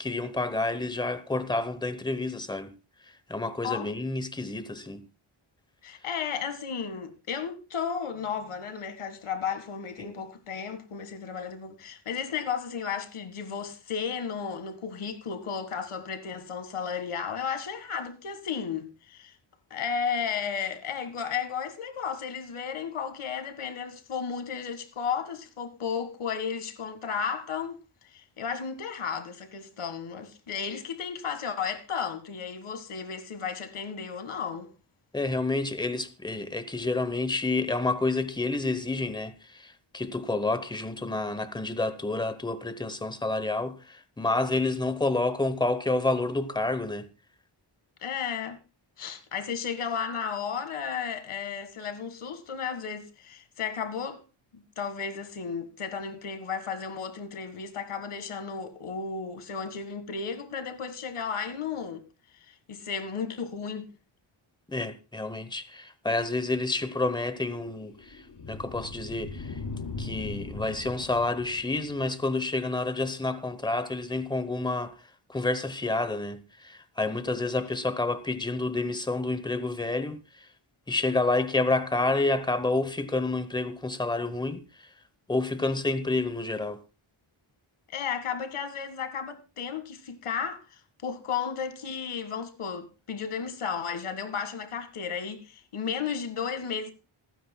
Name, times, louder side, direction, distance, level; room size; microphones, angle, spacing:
voice 1, 0.0-2.7 3.3-5.1 10.0-10.1 35.1-47.1 64.7-69.6 70.0-74.9 75.3-80.5 80.9-84.9 85.3-86.8, left 2 dB, 10° left, 0.9 m, -29 dB
voice 2, 5.8-19.4 19.7-27.8 28.0-34.7 48.0-48.6 49.0-54.2 54.5-62.0 62.5-63.9 87.9-96.9, left 6 dB, 80° left, 1.9 m, -34 dB
sound 1, 66.7-72.1, left 4 dB, 50° left, 2.6 m, -40 dB
27.5 x 9.3 x 2.2 m
wide cardioid pair, 160°, 50 cm